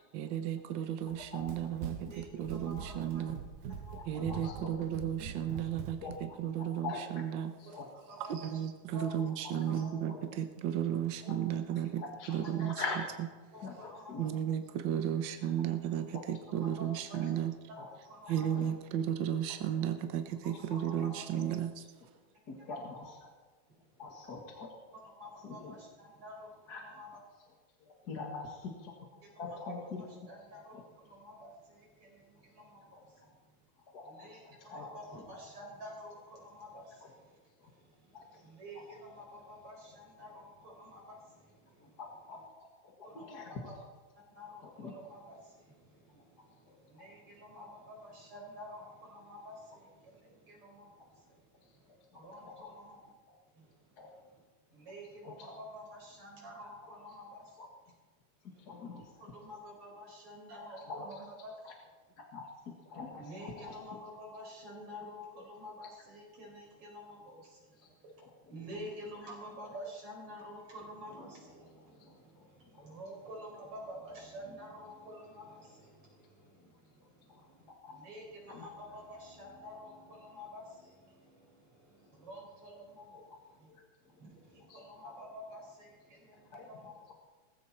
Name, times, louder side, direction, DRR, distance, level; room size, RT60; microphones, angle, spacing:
voice 1, 0.1-3.4 4.1-7.5 8.2-12.7 14.2-17.5 18.3-21.8, right 10 dB, 70° right, 8 dB, 1.1 m, -34 dB
Run, 1.0-6.2, right 6 dB, 90° right, 2.8 m, -44 dB
voice 2, 2.1-3.2 3.8-4.5 8.1-8.3 8.9-9.2 9.7-9.9 12.3-12.7 13.5-14.3 16.8-17.3 17.7-18.6 20.4-21.1 22.5-23.2 23.9-24.0 25.0-27.2 29.2-33.4 34.0-42.0 43.0-43.8 44.3-53.1 53.6-54.4 54.7-57.6 58.5-61.5 63.1-87.0, equal, 50° right, -2 dB, 5.7 m, -50 dB
voice 3, 4.0-4.7 6.0-6.1 6.6-7.2 7.6-7.9 9.4-9.6 10.1-10.3 11.2-11.4 12.0-12.3 12.6-13.0 13.6-14.2 16.1-16.2 17.1-17.3 17.8-17.9 18.3-18.4 18.6-18.7 22.5-23.0 24.0-24.7 25.4-25.7 26.7-26.8 27.8-30.1 32.9-33.0 33.9-34.9 37.6-37.7 38.1-38.4 42.0-42.7 43.0-43.6 44.6-44.9 46.7-47.1 52.1-52.7 54.0-54.1 55.2-55.3 56.8-56.9 57.6-57.7 58.7-59.1 60.9-61.3 61.6-61.7 62.3-63.8 72.1-72.5 72.7-72.8 77.3-77.4 77.8-78.0 78.5-78.7 84.7-84.8 86.5-86.7, left 4 dB, 40° left, 1 dB, 1.9 m, -44 dB
19.0 x 15.0 x 4.3 m, 1.4 s
omnidirectional pair, 3.3 m